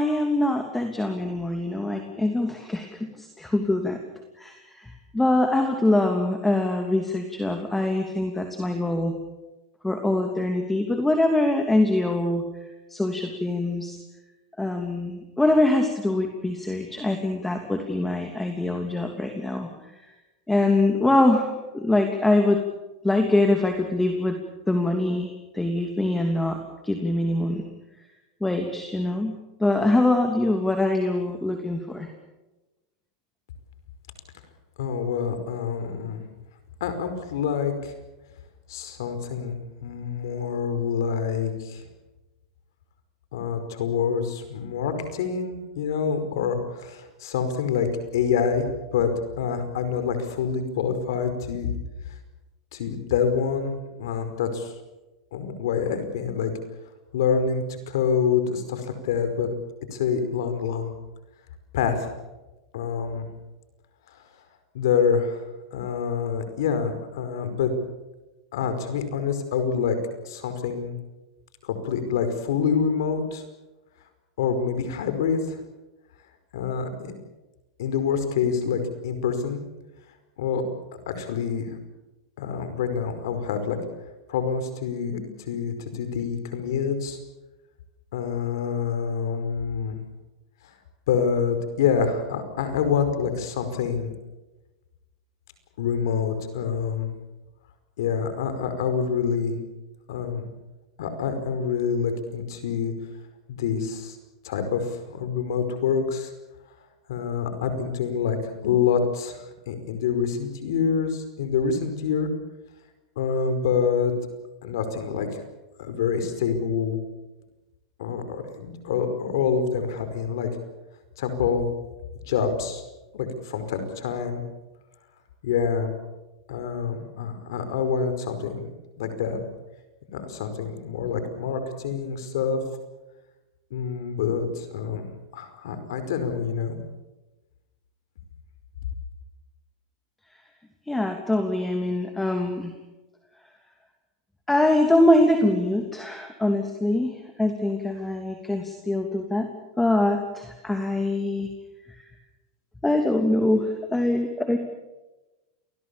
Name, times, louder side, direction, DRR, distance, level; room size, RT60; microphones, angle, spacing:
voice 1, 0.0-4.0 4.4-9.2 9.8-12.4 12.9-14.0 14.6-20.1 20.5-22.6 23.0-24.4 24.7-27.6 28.4-32.1 140.9-142.7 144.5-149.5 149.8-151.5 152.8-154.6, left 1 dB, 5° left, 4 dB, 2.9 m, -24 dB
voice 2, 34.8-36.2 36.8-37.9 38.7-41.8 43.3-51.7 52.7-53.7 54.0-54.7 55.3-56.5 57.1-59.5 59.9-60.9 61.7-62.1 62.7-63.3 64.7-65.4 65.7-67.7 68.5-70.0 70.2-71.0 71.6-73.4 74.4-75.6 76.5-77.1 77.8-79.6 80.4-80.6 81.1-81.7 82.4-83.8 84.3-87.2 88.1-90.0 91.1-94.1 95.8-97.1 98.0-99.6 100.1-100.5 101.0-102.9 103.5-104.2 104.4-106.3 107.1-109.4 109.7-112.3 113.2-114.1 114.6-115.4 115.8-117.0 118.0-120.5 121.2-121.7 122.3-122.8 123.1-124.4 125.4-125.9 126.5-128.7 129.0-129.4 130.1-132.6 133.7-136.8, left 6 dB, 75° left, 9 dB, 5.1 m, -26 dB
28.5 x 21.0 x 7.2 m, 1.1 s
hypercardioid pair, 115°, 2 cm